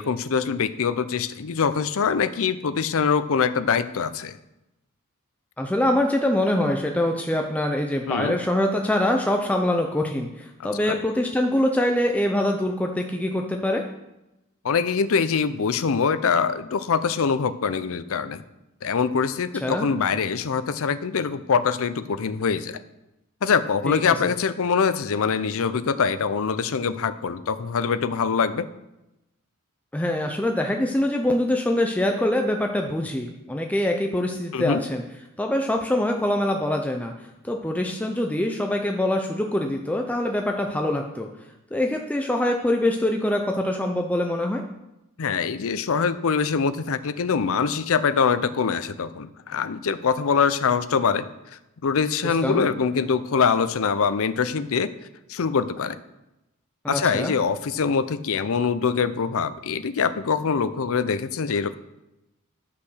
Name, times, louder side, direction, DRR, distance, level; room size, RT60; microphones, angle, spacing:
voice 1, 0.0-4.3 8.1-8.4 10.6-11.0 14.6-18.4 18.8-22.8 23.4-28.7 34.5-34.8 45.2-51.3 51.5-54.9 55.3-56.0 56.9-61.8, left 6 dB, 65° left, 13 dB, 0.5 m, -24 dB
voice 2, 5.6-13.8 19.6-19.9 23.9-24.0 29.9-35.0 35.4-37.1 37.4-41.3 41.7-44.6 52.2-52.6 56.8-57.3, left 1 dB, 5° left, 2 dB, 0.6 m, -24 dB
10.0 x 5.8 x 6.3 m, 0.94 s
head